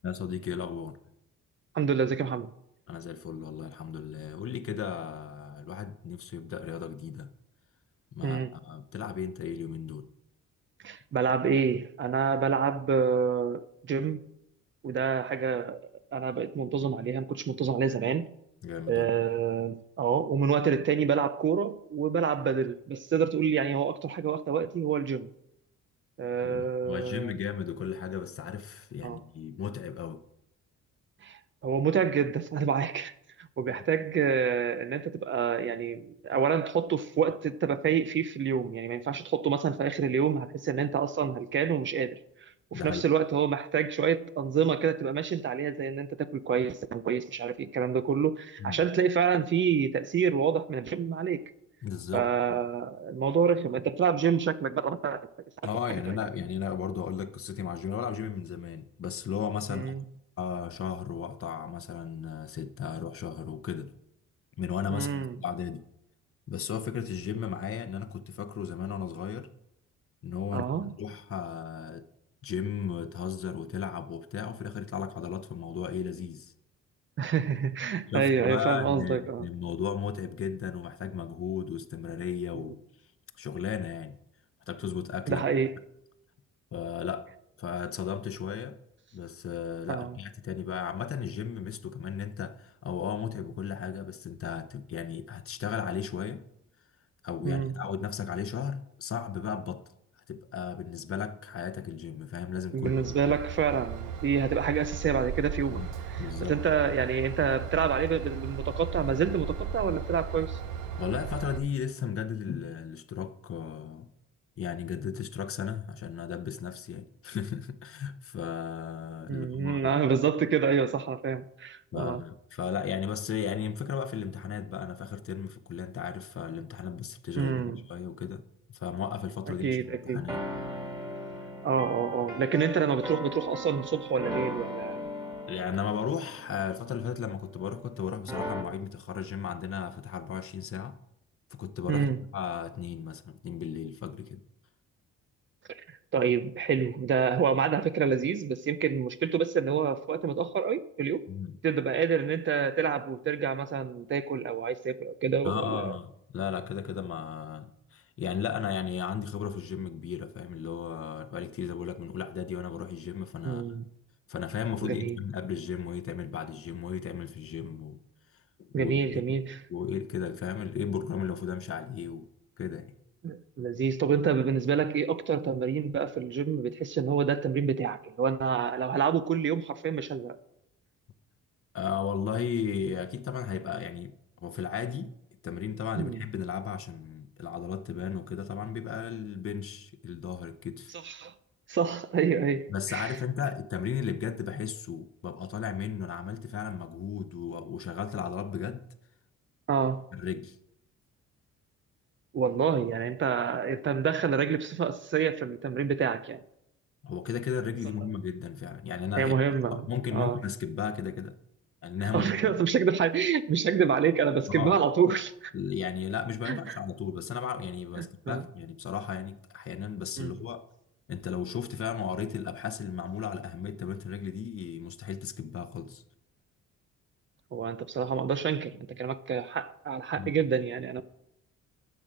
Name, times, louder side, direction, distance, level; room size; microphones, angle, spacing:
voice 1, 0.0-1.0 2.9-7.3 8.1-10.1 18.6-19.1 26.4-30.2 42.7-43.0 48.6-48.8 51.8-52.6 55.6-59.9 60.4-63.9 64.6-65.8 66.5-69.5 70.2-72.1 72.4-76.5 78.1-82.8 83.4-84.2 84.7-85.5 86.7-87.3 87.6-88.8 89.1-96.4 97.2-99.8 100.3-103.1 105.7-105.9 106.2-106.6 111.0-114.1 114.6-120.0 121.9-128.4 128.7-130.4 135.5-141.0 141.5-144.4 151.3-151.6 155.4-163.7 164.3-168.0 168.6-169.4 169.7-172.3 172.6-172.9 181.7-184.1 184.4-185.1 185.4-190.9 192.7-198.9 200.1-200.6 207.0-209.4 209.7-211.4 211.8-212.5 214.5-214.8 215.5-220.6 221.1-226.0 230.1-230.3, left 8 dB, 50° left, 0.8 m, -35 dB
voice 2, 1.7-2.5 8.2-8.5 10.8-14.3 14.8-15.8 16.1-18.3 18.9-25.3 26.2-27.3 29.0-29.2 31.2-33.1 33.4-42.2 42.7-51.4 52.1-55.3 56.1-56.2 59.7-60.0 64.9-65.3 70.5-70.9 77.2-79.5 82.5-82.6 85.3-85.8 89.9-90.1 97.4-97.7 102.7-105.8 106.1-106.2 106.5-110.6 119.3-122.2 127.4-127.8 129.6-130.2 131.6-135.1 141.9-142.2 145.9-151.3 151.6-155.9 163.4-163.8 164.8-165.2 168.7-169.6 173.2-180.4 186.0-186.2 191.0-191.3 191.7-193.1 199.7-200.1 202.3-206.4 209.2-209.9 210.1-210.4 212.1-215.5 216.5-216.8 218.0-218.4 220.2-220.4 227.5-231.0, right 7 dB, 40° right, 0.5 m, -28 dB
Train / Engine, 102.8-111.6, right 7 dB, 85° right, 0.9 m, -36 dB
sound 1, 130.3-137.9 138.3-138.6, left 1 dB, 10° right, 1.7 m, -38 dB
11.0 x 6.2 x 5.1 m
cardioid pair, 90°, 30 cm